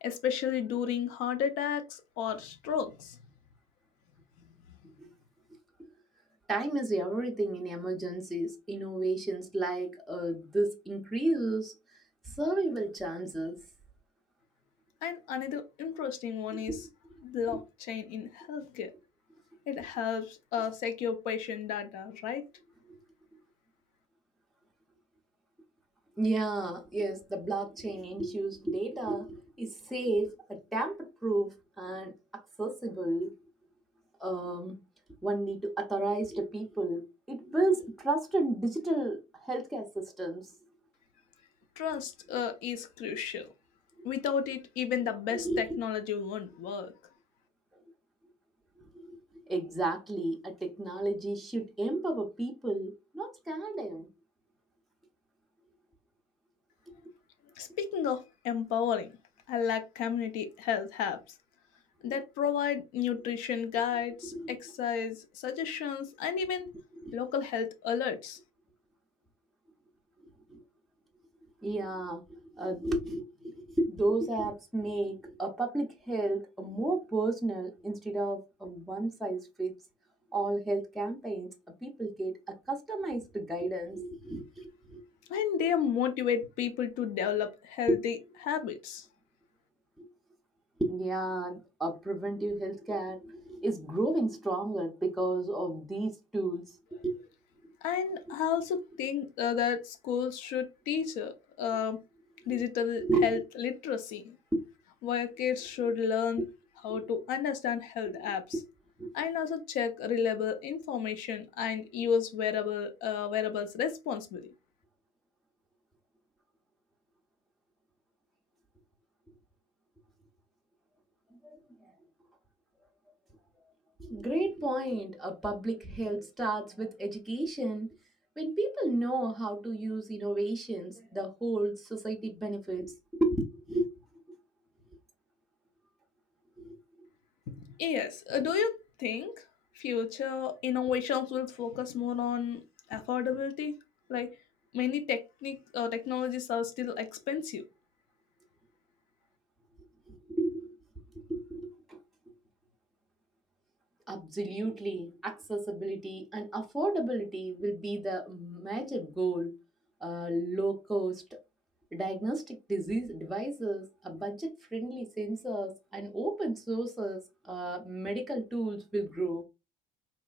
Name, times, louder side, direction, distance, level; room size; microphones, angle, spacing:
voice 1, 0.0-3.2 15.0-16.8 17.2-17.6 17.9-18.9 19.7-22.4 41.8-43.5 44.0-46.9 57.6-59.1 59.5-61.2 62.0-66.7 67.1-68.4 85.3-88.2 88.4-89.0 97.8-102.0 102.5-104.3 105.0-106.4 106.8-108.6 109.1-114.5 137.5-139.4 139.8-142.6 142.9-143.7 144.1-144.3 144.7-147.6, left 8 dB, 80° left, 0.7 m, -32 dB
voice 2, 6.5-11.7 12.3-13.6 16.5-16.8 22.9-23.0 26.2-33.4 34.2-34.8 35.2-40.5 44.0-44.1 45.3-45.8 48.9-49.2 49.5-54.1 64.2-64.6 67.0-67.1 70.5-70.6 71.6-79.7 80.3-81.5 81.8-85.0 90.0-90.1 90.8-97.2 102.4-102.6 103.0-103.4 104.5-104.6 106.9-107.0 108.1-108.3 109.0-109.1 124.0-127.9 128.4-133.9 136.6-136.7 137.0-137.1 150.1-150.7 151.2-152.0 154.1-159.6 160.0-161.2 161.9-169.4, right 2 dB, ahead, 0.5 m, -33 dB
4.1 x 3.0 x 2.3 m
cardioid pair, 175°, 14 cm